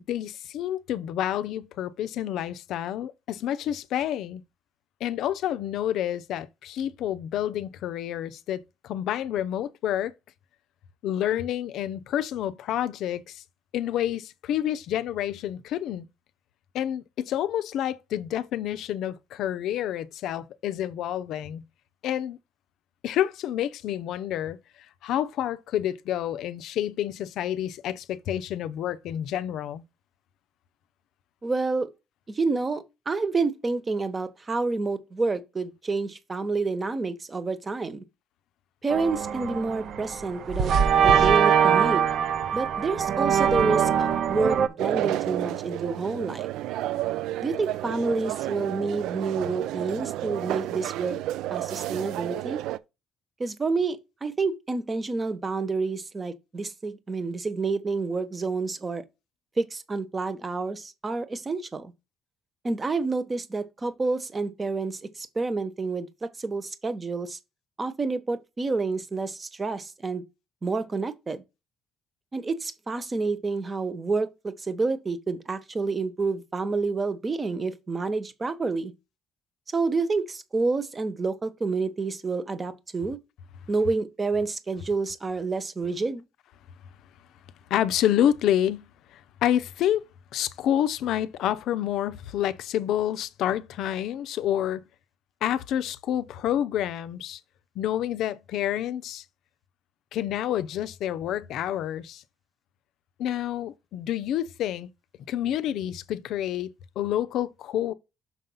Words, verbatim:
They seem to value purpose and lifestyle as much as pay. And also, I've noticed that people building careers that combine remote work, learning, and personal projects in ways previous generation couldn't. And it's almost like the definition of career itself is evolving. And it also makes me wonder, how far could it go in shaping society's expectation of work in general? Well, you know, I've been thinking about how remote work could change family dynamics over time. Parents can be more present without the daily commute, but there's also the risk of work blending too much into home life. Do you think families will need new routines to make this work a sustainability? Because for me, I think intentional boundaries like this, I mean, designating work zones or fixed unplug hours are essential. And I've noticed that couples and parents experimenting with flexible schedules often report feelings less stressed and more connected. And it's fascinating how work flexibility could actually improve family well being if managed properly. So, do you think schools and local communities will adapt too, knowing parents' schedules are less rigid? Absolutely. I think schools might offer more flexible start times or after school programs, knowing that parents can now adjust their work hours. Now, do you think communities could create local co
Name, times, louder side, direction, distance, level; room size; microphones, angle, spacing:
voice 1, 0.1-4.4 5.0-10.1 11.0-13.4 13.7-16.1 16.7-21.6 22.0-22.4 23.0-24.6 25.0-29.8 87.7-94.8 95.4-97.4 97.8-99.2 100.1-102.2 103.2-104.9 105.3-107.9, left 11 dB, 75° left, 0.5 m, -28 dB
voice 2, 31.4-31.9 32.3-38.0 38.8-40.7 41.0-42.0 42.5-46.5 47.4-51.2 51.5-52.6 53.4-59.0 59.6-61.9 62.6-67.4 67.8-70.2 70.6-71.4 72.3-78.9 79.7-83.2 83.7-86.2, right 3 dB, 30° right, 1.1 m, -29 dB
sound 1, 38.9-44.7, right 8 dB, 65° right, 0.9 m, -22 dB
sound 2, 44.8-52.8, right 14 dB, 80° right, 0.4 m, -31 dB
6.2 x 3.9 x 5.6 m
cardioid pair, 95°, 0 cm